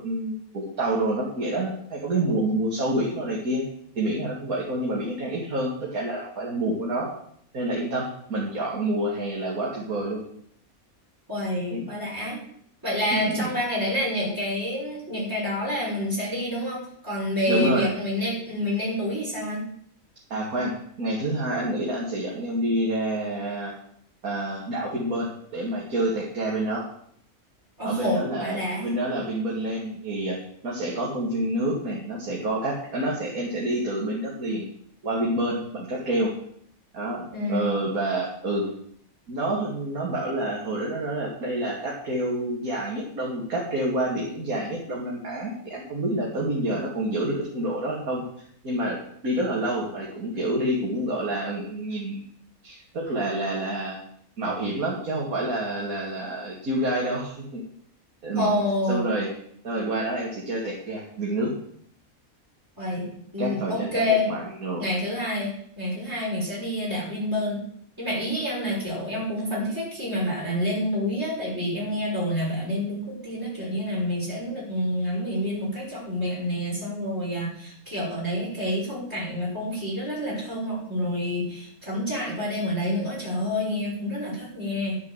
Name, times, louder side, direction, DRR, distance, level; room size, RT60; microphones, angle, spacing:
voice 1, 0.0-3.6 4.0-7.1 7.5-10.2 11.7-11.9 13.1-13.5 17.5-17.9 20.3-20.7 21.0-23.8 24.2-26.9 27.8-30.4 30.6-34.6 35.0-36.3 36.9-38.7 39.3-48.2 48.6-52.2 52.6-54.0 54.4-57.6 58.2-58.5 58.9-59.3 59.6-61.5 63.0-63.1 63.4-64.8, right 1 dB, 80° right, -3 dB, 2.7 m, -28 dB
voice 2, 11.3-12.4 12.8-19.6 27.8-28.9 37.3-37.8 58.3-59.1 62.8-63.1 63.3-64.3 64.8-67.7 68.0-85.0, left 1 dB, 15° right, -6 dB, 5.8 m, -28 dB
11.0 x 7.3 x 8.1 m, 0.67 s
omnidirectional pair, 1.5 m